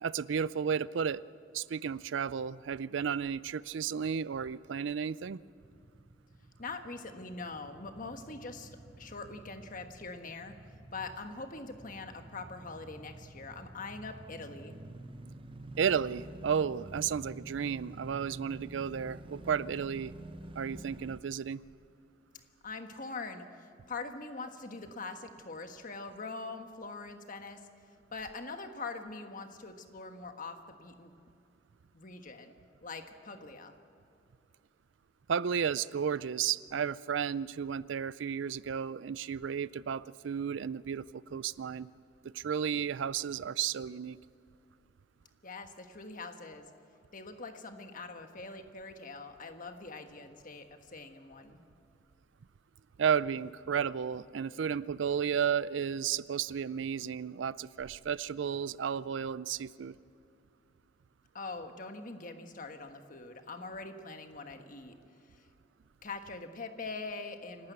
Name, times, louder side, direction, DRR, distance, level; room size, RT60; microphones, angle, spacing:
voice 1, 0.0-1.2 1.5-5.4 15.8-20.2 20.6-21.6 35.3-41.9 42.2-44.2 53.0-60.0, right 7 dB, 70° right, 19 dB, 0.4 m, -33 dB
sound 1, 5.6-21.2, right 1 dB, 25° right, 0.7 m, -49 dB
voice 2, 6.6-10.5 10.9-14.7 22.6-27.6 28.1-31.1 31.9-32.5 32.8-33.7 45.4-46.6 47.1-51.6 61.3-64.9 65.3-65.5 66.0-67.7, left 3 dB, 45° left, 6 dB, 1.4 m, -43 dB
28.0 x 12.5 x 8.2 m, 2.6 s
head